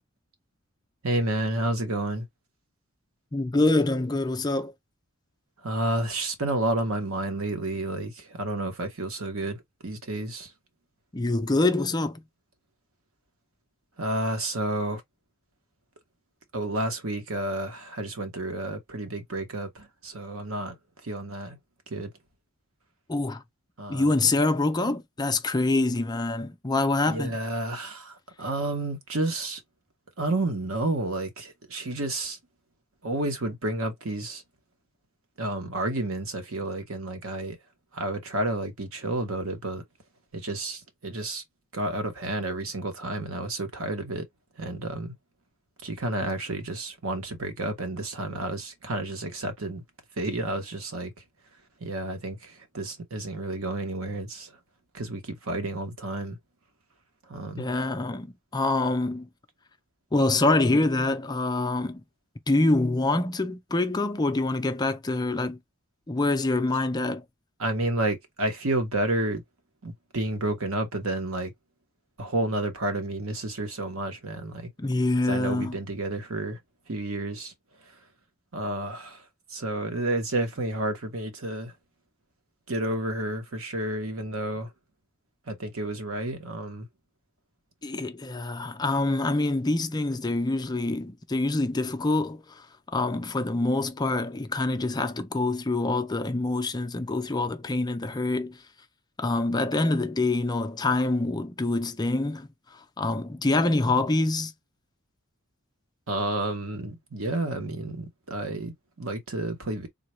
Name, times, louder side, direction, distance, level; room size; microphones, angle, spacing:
voice 1, 1.0-2.2 5.6-10.5 14.0-15.0 16.5-20.8 21.0-21.6 21.9-22.1 23.8-24.1 27.1-29.6 30.2-32.4 33.0-34.4 35.4-37.6 37.9-39.8 40.3-41.4 41.7-44.2 44.6-45.1 45.8-49.8 50.2-51.1 51.8-54.6 54.9-56.4 57.3-57.7 67.6-69.4 69.8-71.5 72.2-74.7 75.3-76.6 76.9-77.5 78.5-79.2 79.5-81.7 82.7-84.7 85.5-86.9 106.1-109.9, right 2 dB, 85° right, 1.0 m, -30 dB
voice 2, 3.3-4.7 11.1-12.2 23.1-23.4 23.9-27.4 57.6-59.3 60.1-62.0 62.5-65.6 66.1-67.2 74.8-75.8 87.8-98.6 99.2-104.5, left 2 dB, 20° left, 0.5 m, -26 dB
3.8 x 2.3 x 3.1 m
head